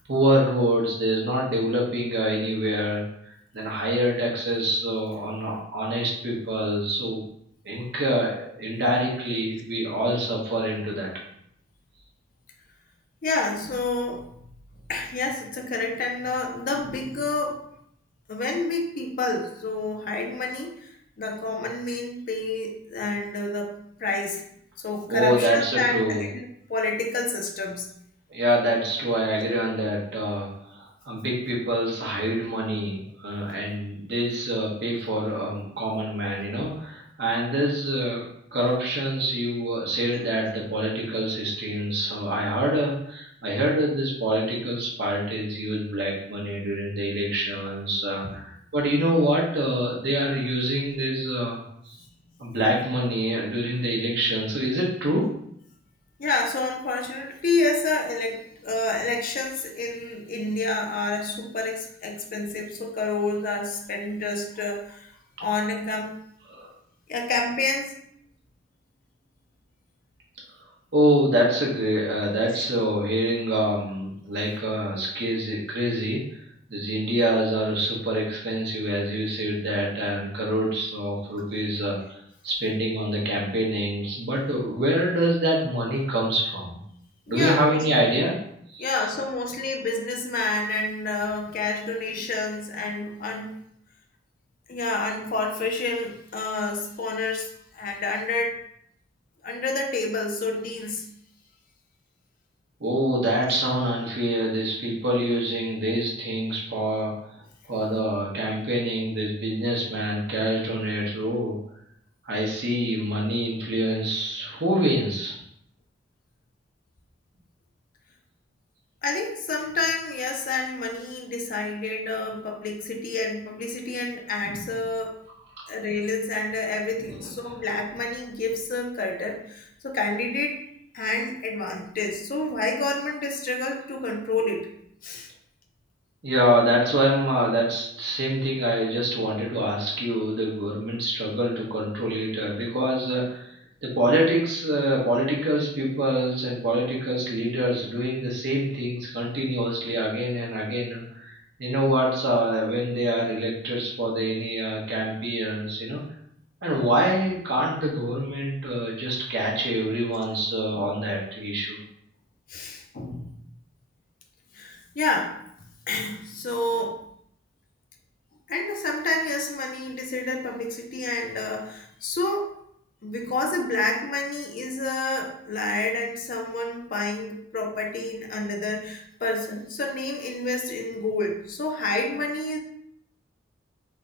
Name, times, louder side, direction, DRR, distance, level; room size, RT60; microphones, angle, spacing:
voice 1, 0.1-3.1 3.5-7.2 7.6-11.1 25.1-26.3 28.3-38.2 38.5-51.6 51.8-51.9 52.4-55.3 66.5-66.7 70.9-76.2 76.7-86.8 87.3-88.3 88.7-88.9 102.8-107.1 107.7-111.6 112.2-115.4 125.6-125.7 136.2-143.5 143.8-151.3 151.6-156.0 156.6-161.8, right 1 dB, 60° right, -2 dB, 0.9 m, -25 dB
voice 2, 13.2-14.3 14.9-17.6 18.3-24.4 24.8-26.3 26.7-27.9 48.2-48.3 56.2-65.1 65.4-66.1 67.1-68.0 72.5-72.6 87.3-87.8 88.8-93.5 94.7-98.6 99.4-101.1 119.0-125.2 125.7-130.6 130.9-134.7 135.0-135.3 160.7-160.8 162.5-163.3 164.5-165.4 165.9-167.0 168.5-172.5 173.0-182.6, left 3 dB, 45° left, 3 dB, 0.5 m, -28 dB
3.4 x 2.2 x 3.8 m, 0.69 s
head